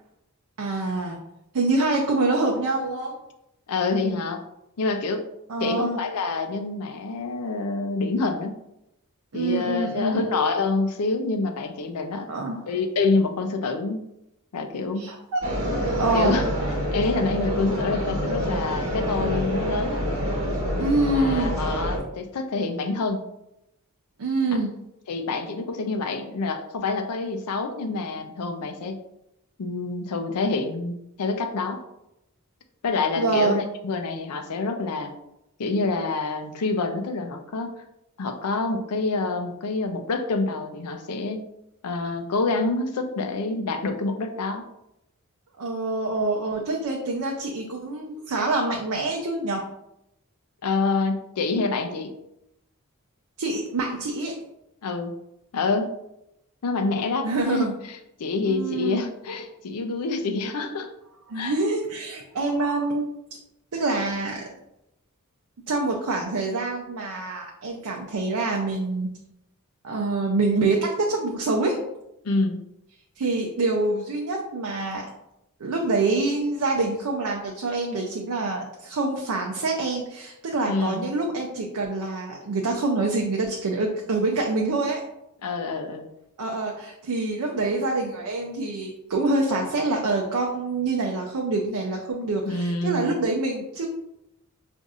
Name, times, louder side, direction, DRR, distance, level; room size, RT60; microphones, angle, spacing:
voice 1, 0.6-1.2 1.5-3.1 5.5-6.0 9.3-10.3 12.3-12.6 15.0-15.4 16.0-16.3 20.8-21.5 24.2-24.7 33.2-33.6 45.6-49.6 53.4-54.3 57.2-57.7 58.4-59.1 61.3-63.0 63.7-64.4 65.7-69.1 69.8-71.8 73.2-75.0 75.6-85.0 86.4-93.9, right 2 dB, 90° right, 0 dB, 0.5 m, -26 dB
voice 2, 3.7-4.4 4.8-5.2 5.6-8.5 9.3-12.3 12.7-14.0 14.5-15.1 16.1-16.5 16.9-20.1 21.1-23.2 25.1-29.0 29.6-31.8 32.8-35.1 35.6-37.7 38.2-41.4 41.8-44.6 50.6-52.1 54.8-55.1 55.5-55.9 56.6-60.9 61.3-61.5 72.2-72.6 80.7-81.1 85.4-86.1 92.5-93.2, left 3 dB, 85° left, 6 dB, 0.5 m, -27 dB
sound 1, 15.4-22.0, equal, 65° right, 0.9 m, -27 dB
5.3 x 2.6 x 2.4 m, 0.85 s
head